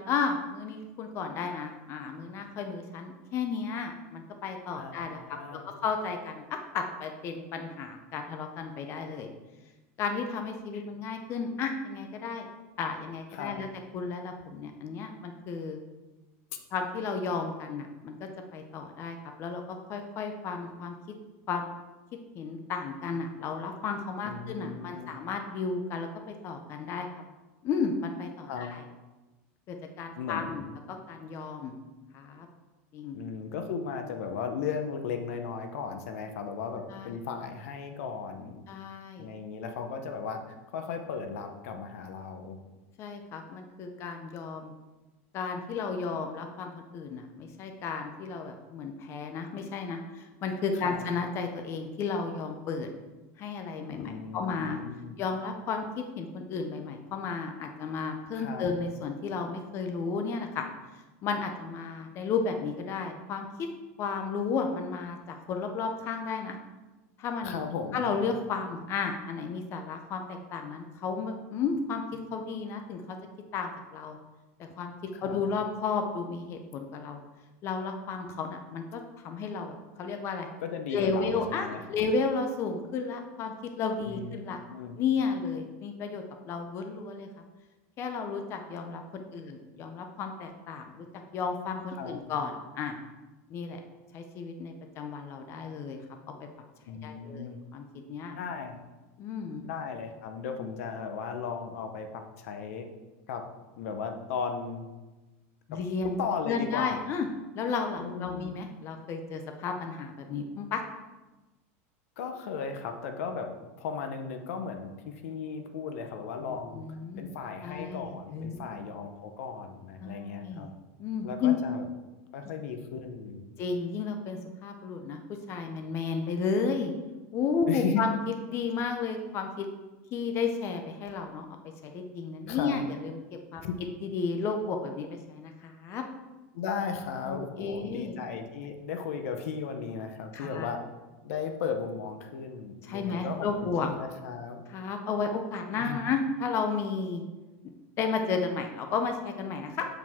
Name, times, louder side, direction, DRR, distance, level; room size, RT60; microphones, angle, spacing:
voice 1, 0.0-9.3 10.0-12.5 12.8-13.7 13.9-15.8 16.7-20.9 21.5-21.7 22.3-26.1 26.4-27.1 27.6-28.8 29.7-31.7 32.1-32.5 32.9-33.2 36.8-37.2 38.7-39.3 43.0-44.7 45.3-52.9 53.4-54.8 55.2-60.7 61.2-63.7 64.0-66.6 67.2-67.6 67.9-73.2 73.5-74.2 74.6-74.9 75.2-77.2 77.6-80.5 80.9-84.6 85.0-87.3 88.0-91.1 91.3-93.0 93.5-93.8 94.1-96.0 96.4-96.5 97.0-98.4 99.2-99.7 105.7-106.1 106.5-107.3 107.6-110.8 116.4-117.3 117.6-118.8 120.0-120.7 121.0-121.6 123.6-125.2 125.5-126.9 127.3-128.1 128.5-129.7 130.1-133.6 134.0-136.0 137.2-138.2 140.3-140.7 142.9-143.9 144.7-147.2 148.0-149.9, left 5 dB, 35° left, 5 dB, 0.7 m, -33 dB
voice 2, 4.8-5.7 10.7-10.8 13.3-13.6 24.2-25.1 28.5-28.7 30.2-30.8 33.1-38.6 39.2-42.6 50.8-51.1 54.0-55.2 58.3-58.8 67.4-68.1 75.1-75.4 80.6-82.1 84.1-84.3 84.7-85.0 91.9-92.3 96.9-97.6 98.4-98.8 99.6-102.9 103.3-103.4 103.8-104.9 105.7-107.0 108.0-108.6 112.2-116.8 117.2-120.7 121.2-121.9 122.3-123.5 127.7-128.1 132.5-132.8 133.6-133.7 136.5-140.8 141.2-144.6 145.8-146.0, left 6 dB, 75° left, 6 dB, 0.8 m, -36 dB
7.8 x 4.9 x 3.6 m, 1.1 s
supercardioid pair, 145°, 8 cm